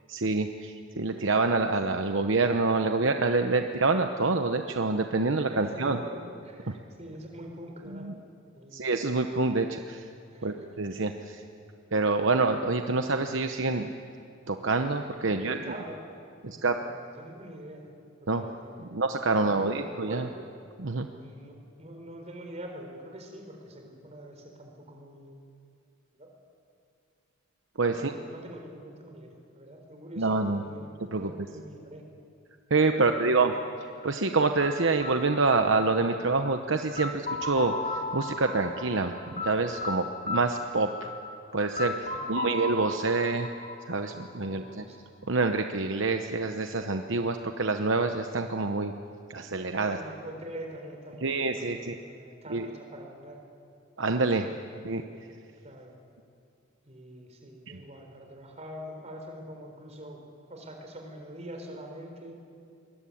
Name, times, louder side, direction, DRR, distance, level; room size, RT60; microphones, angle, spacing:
voice 1, 0.1-6.0 6.7-6.8 7.9-8.1 8.7-10.0 10.4-11.4 11.9-13.9 14.5-15.6 16.4-16.8 18.3-18.5 18.8-20.3 20.8-21.1 27.8-28.1 30.2-30.6 31.1-31.3 32.7-33.5 34.0-41.1 41.5-43.5 43.9-44.8 45.3-48.9 49.3-50.0 51.2-52.0 52.5-52.7 54.0-54.5 54.8-55.0 57.7-57.8, right 3 dB, 65° right, 6 dB, 1.0 m, -27 dB
voice 2, 5.3-8.1 8.5-8.8 10.3-10.7 15.2-16.0 16.3-17.9 18.2-20.3 21.2-25.6 26.2-26.3 27.9-30.9 31.2-32.0 33.0-33.5 42.1-42.4 44.4-45.0 49.8-53.4 54.4-54.7 55.6-56.0 56.8-60.2 60.5-62.4, right 1 dB, 35° right, 3 dB, 4.2 m, -45 dB
sound 1, 33.1-44.8, left 2 dB, 40° left, 2.9 m, -37 dB
23.5 x 21.0 x 8.7 m, 2.5 s
head